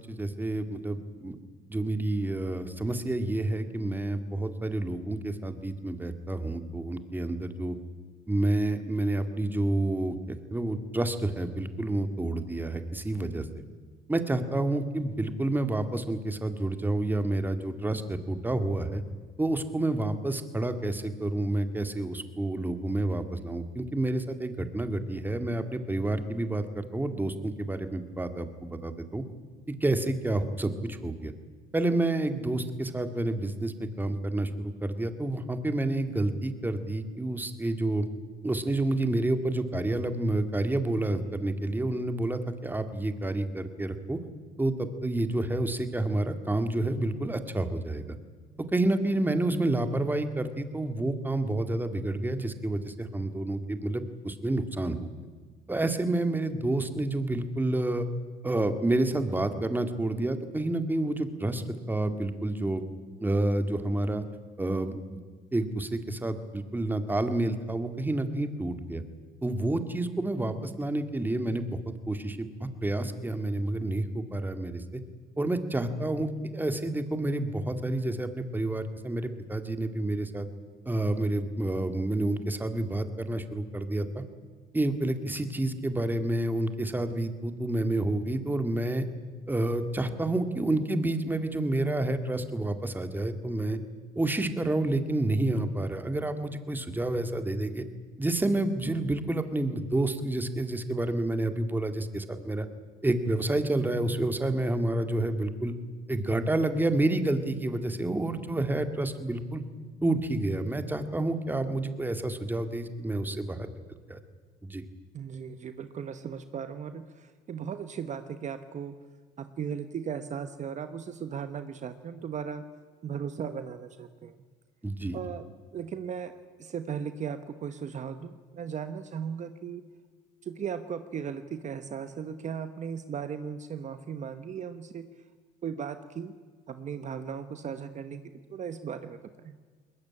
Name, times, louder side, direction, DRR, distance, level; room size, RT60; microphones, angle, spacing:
voice 1, 0.1-1.4 1.7-7.8 8.3-13.5 14.1-19.0 19.4-29.2 29.8-31.3 31.7-38.1 38.4-44.2 44.6-48.1 48.6-55.1 55.7-58.1 58.4-62.8 63.2-64.2 64.6-65.2 65.5-69.0 69.4-75.0 75.4-80.5 80.9-84.2 84.7-89.1 89.5-93.8 94.2-97.8 98.2-102.7 103.0-105.7 106.1-109.6 110.0-113.7 114.1-114.2 114.6-114.8 124.8-125.2, right 2 dB, 10° right, 8 dB, 2.1 m, -29 dB
voice 2, 115.1-118.9 119.4-122.6 123.0-124.4 125.1-125.4 125.7-126.3 126.6-129.8 130.4-135.0 135.6-136.3 136.7-138.2 138.5-139.5, right 7 dB, 45° right, 10 dB, 1.2 m, -37 dB
21.0 x 20.5 x 10.0 m, 1.5 s
cardioid pair, 110°, 17 cm